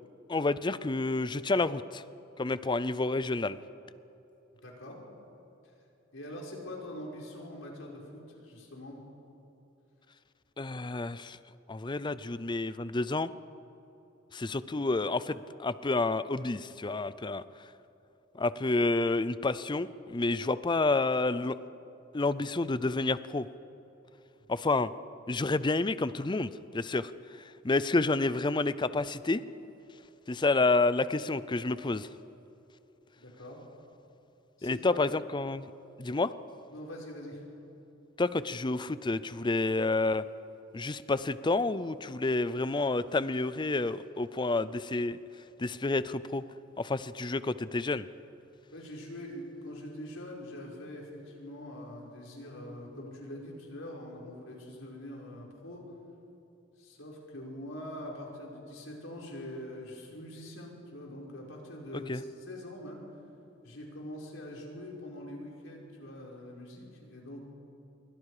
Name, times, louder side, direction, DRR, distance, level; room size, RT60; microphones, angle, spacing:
voice 1, 0.3-2.0 2.4-3.6 10.6-11.4 11.7-13.3 14.3-17.4 18.3-21.6 22.1-23.5 24.5-24.9 25.3-27.1 27.6-29.4 30.3-32.1 34.6-35.7 36.0-36.3 38.2-40.2 40.7-45.2 45.6-46.4 46.8-48.1 62.1-62.2, left 3 dB, 25° left, 15 dB, 0.5 m, -29 dB
voice 2, 4.6-5.0 6.1-9.0 24.4-24.5 33.2-33.6 34.6-35.0 36.7-37.4 48.7-55.8 56.8-63.0 63.6-67.4, left 1 dB, 75° left, -2 dB, 5.1 m, -44 dB
27.0 x 23.0 x 5.0 m, 3.0 s
head